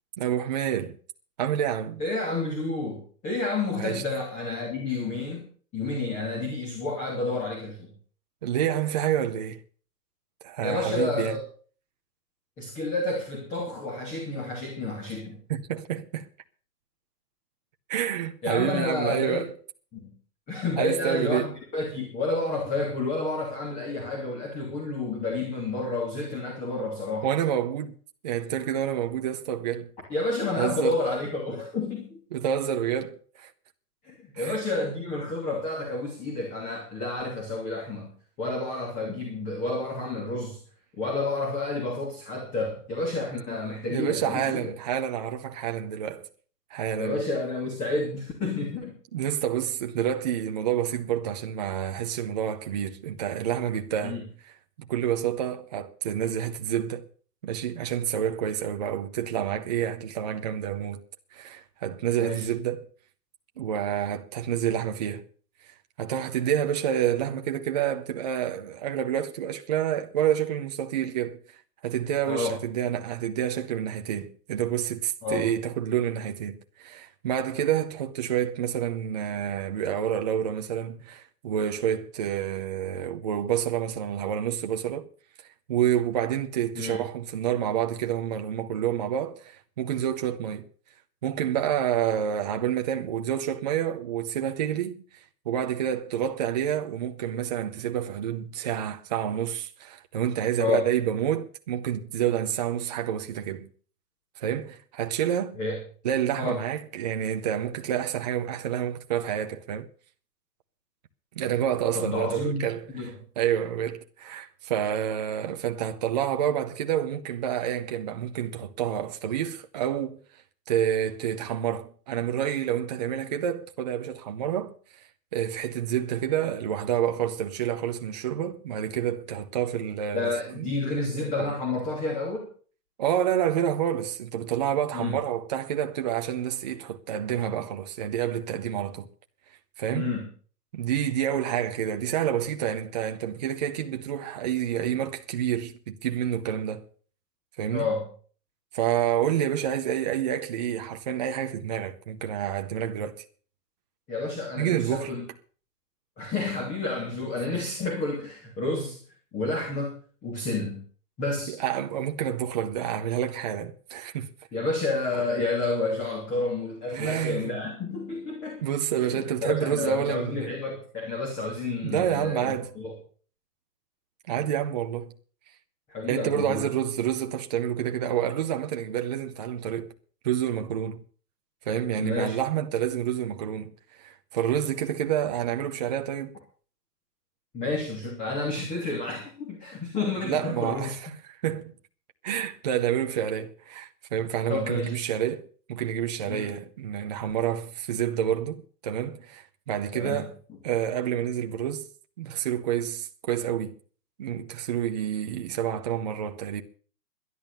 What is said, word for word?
يا ابو حميد، عامل ايه يا عم؟ ايه يا عم جو، ايه يا عم مختفي؟ وحشني. ده انا اديلي يومين يومين ايه، انا اديلي اسبوع قاعد بدور عليك يا جو. ليه يا عم، في حاجه ولا ايه؟ يا ده حبيبي باشا، يعني. سكيلاتك في الطبخ وحشتني وحشتني وحشتني. يا عم حبيبي يا عم، انا بقيت ايوه. بقيت عايز قاعد تعمل لوحدي ايه؟ دلوقتي، ولا بعرف اكل ولا بعرف اعمل اي حاجه، والاكل كله بجيب من بره، وزهقت من الاكل بره وانا بصراحه. موجود يعني، انت بتقول كده وانا موجود يا اسطى بجد؟ يا باشا، ما انا قاعد بدور بتهزر؟ عليك اهو. بتهزر بجد؟ يا باشا اديني من الخبره بتاعتك، ابوس ايدك. انا لا عارف اسوي لحمه، ولا بعرف اجيب، ولا بعرف اعمل رز، ولا بعرف اقلي بطاطس حتى. يا باشا احنا يا محتاجينك، باشا، ابوس حالا ايدك. حالا اعرفك حالا دلوقتي. يا حالا. باشا انا مستعد. يا اسطى بص، انت دلوقتي الموضوع بسيط برضه عشان ما احسش الموضوع كبير. انت اللحمه جبتها مم. بكل بساطه، هتنزل حته زبده ماشي عشان تسويها كويس قوي بقى، وتطلع معاك ايه؟ هتطلع معاك جامده موت. هتنزل حته ماشي. زبده، وهتنزل اللحمة فيها. هتروح هتديها يا باشا. اللحمة كده كده بتبقى أغلب الوقت بتبقى شكلها واخدة شكل المستطيل كده. هتديها وش، اه. هتديها هتديها شكل من ناحيتين، يا دوب بس تست... إيه، اه. تاخد لون من ناحيتين. بعد كده تحط شوية مثلا آه، بيبقى ورق لورا مثلا، وشوية آه، وبصلة مثلا ولا نص بصلة. و- وبعدين ت- مم. تشوحهم في النار مع بعض كده، هم هم كلهم مع بعض. ممكن تزود شوية مية. ممكن بقى عبال ما تعمل وتزود شوية مية وتسيبها تغلي. وبعد كده تغطي عليها، وممكن مثلا تسيبها في حدود ساعة، ساعة ونص. لو انت عايزها بقى اه. دايبة موت، ممكن تزود عن الساعة ونص، حاجة بسيطة كده. فاهم؟ هتشيلها. إيه. تلاقي اللحمة اه. معاك، يعني انت ممكن تلاقي أحسن حاجة، أحسن لحمة ممكن تاكلها في حياتك. فاهم؟ انا جوعت اصلا طب ده دلوقتي وانا عظيم بتكلم. ده. ايوه بجد. ف... فانت هتطلعها بقى، وبعد كده وممكن بقى ايا كان بقى، ممكن تحطها في طبيخ او ت... ت- تحمرها. انا من رايي لو انت هتعملها كده، تاخدها يا باشا تحمرها آه، في حته زبده كده لوحدها بقى خالص. انت بتشيلها خالص من الشوربه، بعد كده تحطها في ده ال... دي غير الزبده اللي انا حمرتها فيها الاول. اه لا لا، غيرها خالص. انت بتطلعها بقى تحمرها امم. وبتاع كده، بتبقى عشان بس ايه، تحط تقدمها بقى خلاص يعني، دي قبل التقديم على طول. فاهم؟ امم. دي دي اول حاجه كده، دي سهله بسيطه يعني. انت انت كده كده اكيد بتروح اي اي ماركت كبير بتجيب منه الكلام ده. فاهمني؟ اه. فقول لي يا باشا، عايز اي اي اكل ايه؟ حرفيا اي حاجه في دماغك ممكن اقدمها لك دلوقتي. يا باشا انا نيجي نفسي نطبخ اكل. لك. يا حبيبي يا عبد الجو، انا نفسي اكل رز ولحمه وبسله بس. أ- ممكن اطبخ لك ده، اعملها لك حالا. يا باشا، يا لهوي يا شعر الكرم والاخلاق ده. بص يا باشا، انت يا بتحب باشا الرز احنا مش عاوزين اولا؟ نتعبك، احنا بس عاوزين لا يا عم، عادي. آه، الله. عادي يا عم والله. يعني حبيبي يا انت عبد برضو عايز الجو. الرز الرز بتعرفش تعمله كده كده، او الرز عامه اجباري لازم تتعلم طريقته. الرز والمكرونه. فاهم يعني؟ مع ماشي. اللحمه انت لازم رز ومكرونه. فالرز كده كده هنعمله بشعريه طيب. ماشي، مش انا مش هتفرق معايا. المهم انت لا ما هو. تاكل. لا، نعمله بشعريه. فاهم؟ فاحنا طب ممكن نجيب ماشي. الشعريه ممكن نجيب مم. الشعريه ن- نحمرها في زبده برضو، تمام. بعد كده تمام. آه قبل ما ننزل بالرز نغسله كويس كويس قوي. تغسله يجي سبع تمن مرات تقريبا.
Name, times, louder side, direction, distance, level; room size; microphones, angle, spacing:
voice 1, 0.2-1.0 1.4-2.0 3.8-4.1 8.4-9.6 10.4-11.4 15.5-16.3 17.9-19.5 20.8-21.5 27.2-27.9 28.2-29.9 30.6-31.0 32.3-33.5 34.4-34.6 43.9-46.3 46.7-47.2 49.1-54.2 54.8-57.1 57.4-61.0 61.3-62.9 63.6-65.2 65.7-71.4 71.8-85.1 85.4-90.7 91.2-95.0 95.5-103.7 104.4-105.6 106.0-109.9 111.3-113.1 113.4-120.2 120.7-124.7 125.3-130.7 133.0-139.1 139.5-140.1 140.7-146.8 147.6-147.9 148.7-153.2 154.6-155.1 161.5-164.3 166.9-167.6 168.6-170.5 171.8-172.7 174.3-175.1 176.1-179.9 180.2-181.0 181.6-186.4 190.2-191.7 192.2-200.4 200.6-201.9 202.2-203.7 204.2-206.6, right 10 dB, 25° right, 0.7 m, -28 dB
voice 2, 2.0-5.5 5.7-7.9 10.6-11.4 12.6-15.4 18.4-19.5 19.9-20.1 20.5-27.3 30.1-32.2 34.0-38.1 38.4-40.6 41.0-44.7 47.0-49.0 54.0-54.3 62.1-62.4 72.3-72.6 75.2-75.5 86.7-87.0 100.6-100.8 105.5-105.8 106.3-106.6 111.9-112.6 112.9-113.1 130.1-132.5 134.9-135.2 139.9-140.3 147.7-148.1 154.1-155.3 156.2-159.0 159.3-160.0 160.2-160.8 161.2-161.6 164.5-168.6 169.0-172.9 175.9-176.7 182.0-182.4 187.5-190.9 194.5-194.9 196.3-196.5 199.9-200.3, left 3 dB, 15° left, 3.0 m, -30 dB
12.5 x 11.0 x 6.8 m
hypercardioid pair, 150°, 49 cm